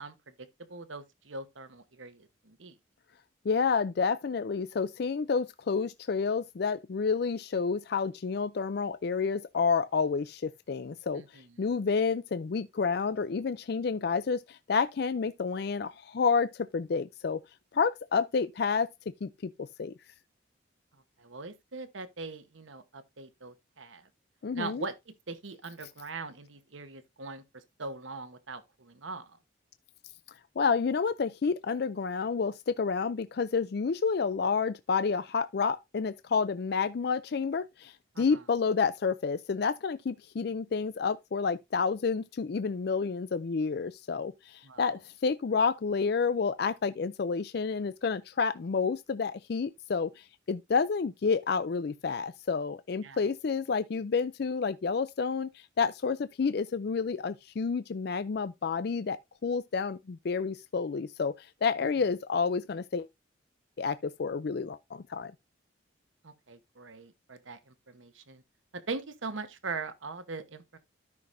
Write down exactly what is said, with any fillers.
unpredictable those geothermal areas can be. Yeah, definitely. So seeing those closed trails, that really shows how geothermal areas are always shifting. So Hmm. new vents and weak ground or even changing geysers, that can make the land hard to predict. So parks update paths to keep people safe. Okay, well, it's good that they, you know, update those paths. Now, Mhm. what keeps the heat underground in these areas going for so long without cooling off? Well, you know what? The heat underground will stick around because there's usually a large body of hot rock, and it's called a magma chamber Uh deep huh. below that surface. And that's going to keep heating things up for like thousands to even millions of years. So that Wow. thick rock layer will act like insulation and it's going to trap most of that heat. So it doesn't get out really fast. So in Yeah. places like you've been to, like Yellowstone, that source of heat is a really a huge magma body that cools down very slowly. So that area is always going to stay active for a really long time. Okay, great for that information. But thank you so much for all the info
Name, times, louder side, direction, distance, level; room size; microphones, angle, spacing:
voice 1, 0.0-2.7 11.2-11.4 21.2-24.1 24.5-29.4 38.1-38.4 44.6-44.8 53.0-53.2 66.2-68.4 68.7-70.8, right 3 dB, 85° right, 1.1 m, -41 dB
voice 2, 3.4-17.4 17.7-18.9 19.2-19.5 19.8-19.9 24.4-24.8 30.6-63.1 63.8-65.3, left 5 dB, 55° left, 0.4 m, -29 dB
13.0 x 5.9 x 2.6 m
head